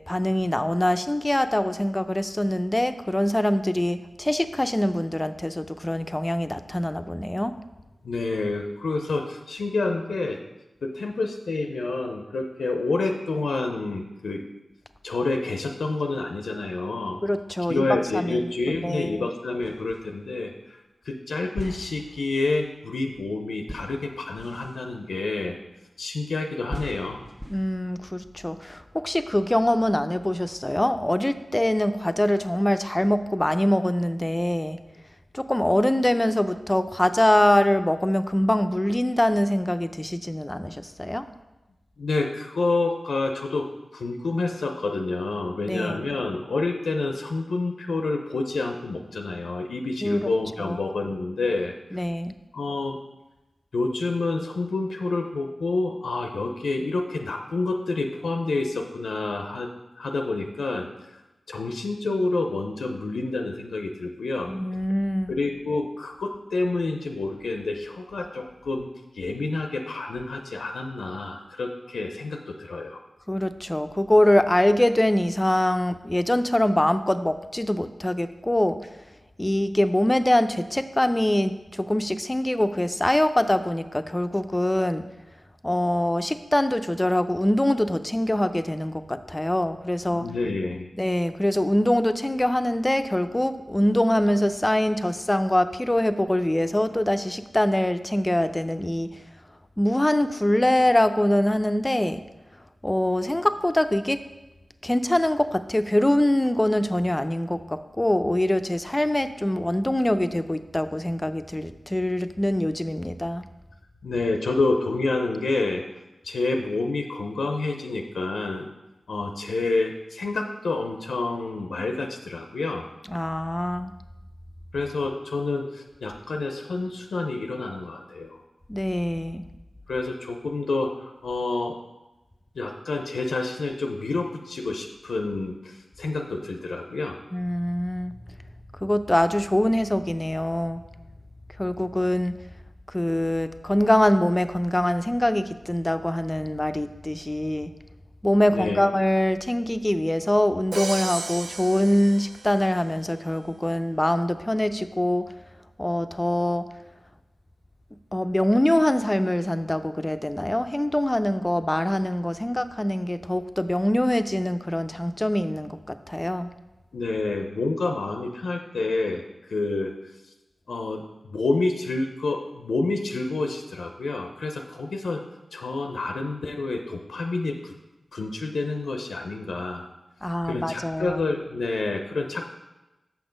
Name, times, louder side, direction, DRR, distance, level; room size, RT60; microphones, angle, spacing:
voice 1, 0.1-7.5 17.2-17.9 18.1-18.5 18.8-19.2 27.5-34.8 35.3-41.3 45.7-46.1 50.0-50.3 50.6-50.8 51.9-52.4 64.5-65.4 73.3-78.8 79.4-85.0 85.6-90.2 91.0-99.1 99.8-102.2 102.8-104.2 104.8-113.4 123.1-123.9 128.7-129.4 137.3-138.1 138.8-140.8 141.6-142.3 142.9-147.7 148.2-155.3 155.8-156.6 158.1-166.5 180.2-181.2, left 1 dB, 20° left, 10 dB, 0.5 m, -24 dB
voice 2, 8.0-10.4 10.8-14.4 15.0-17.2 17.7-20.8 21.0-25.6 26.0-27.2 42.0-52.0 52.5-53.0 53.7-61.2 61.5-64.5 65.3-73.0 90.1-90.9 114.0-115.9 116.2-118.7 119.1-122.9 124.7-128.4 129.9-131.8 132.6-137.2 148.5-148.8 166.9-169.2 169.5-169.9 170.7-175.2 175.5-177.7 178.1-179.9 180.5-182.5, left 3 dB, 90° left, 3 dB, 0.6 m, -28 dB
sound 1, 18.1-18.8 19.6-20.5 21.6-26.1 26.7-28.7, equal, 10° right, 1.1 m, -42 dB
Crash cymbal, 150.7-152.9, right 3 dB, 70° right, 0.5 m, -34 dB
7.0 x 6.0 x 5.1 m, 1.0 s
cardioid pair, 45°, 0 cm